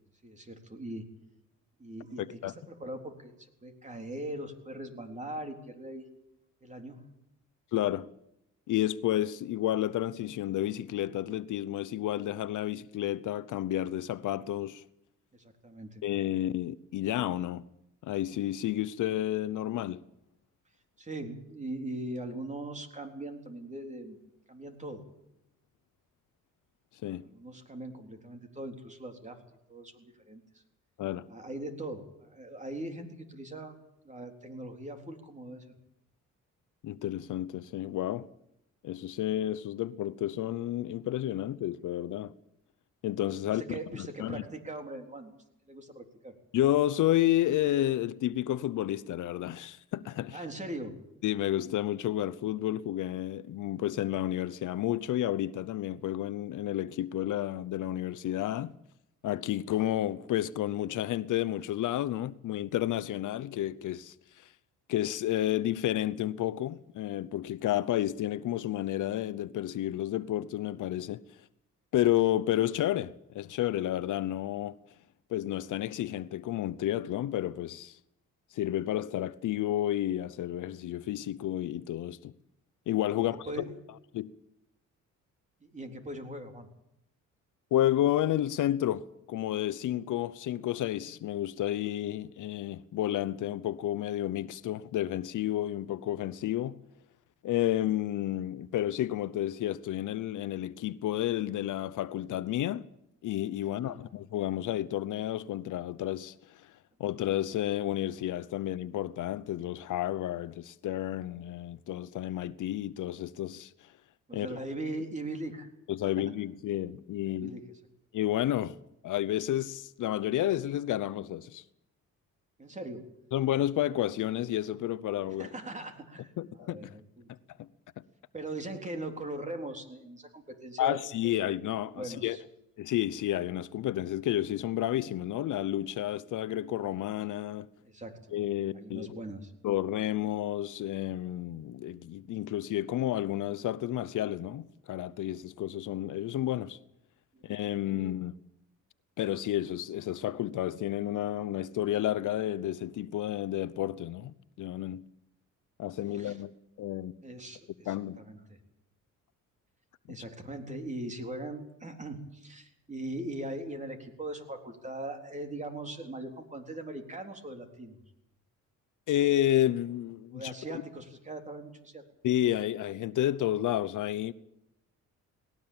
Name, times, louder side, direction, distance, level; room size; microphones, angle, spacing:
voice 1, 0.2-1.1 1.8-3.3 3.6-6.0 6.6-7.0 15.3-16.0 21.0-24.2 24.5-25.0 27.2-29.4 29.7-30.4 31.3-35.6 43.4-45.3 45.7-46.4 50.3-51.0 83.2-83.8 85.6-86.7 103.7-104.0 114.3-115.7 116.0-116.2 117.3-117.6 122.6-123.1 125.4-127.3 128.3-131.5 132.0-132.4 137.8-138.2 138.7-139.5 147.3-147.4 156.2-156.4 157.2-158.6 160.1-168.0 170.3-172.0, right 1 dB, 20° right, 3.9 m, -40 dB
voice 2, 2.2-2.5 7.7-8.1 8.7-14.8 16.0-17.7 18.0-20.0 27.0-27.2 31.0-31.3 36.8-38.3 38.8-42.3 43.0-43.6 44.0-44.4 46.5-50.4 51.2-58.7 59.2-64.1 64.9-71.2 71.9-74.8 75.3-78.0 78.5-82.3 82.9-83.5 84.1-84.3 87.7-96.8 97.4-102.9 103.2-106.7 107.0-113.7 114.3-114.6 115.9-117.5 118.1-118.8 119.0-121.6 123.3-125.5 126.4-126.9 127.6-127.7 128.0-128.1 130.8-132.4 132.8-137.7 138.3-139.2 139.6-146.8 147.4-148.4 149.2-155.0 155.8-156.5 156.8-157.1 157.9-158.2 160.1-160.2 169.1-170.8 172.2-174.3, left 13 dB, 70° left, 0.8 m, -31 dB
19.0 x 18.5 x 8.8 m
cardioid pair, 105°, 32 cm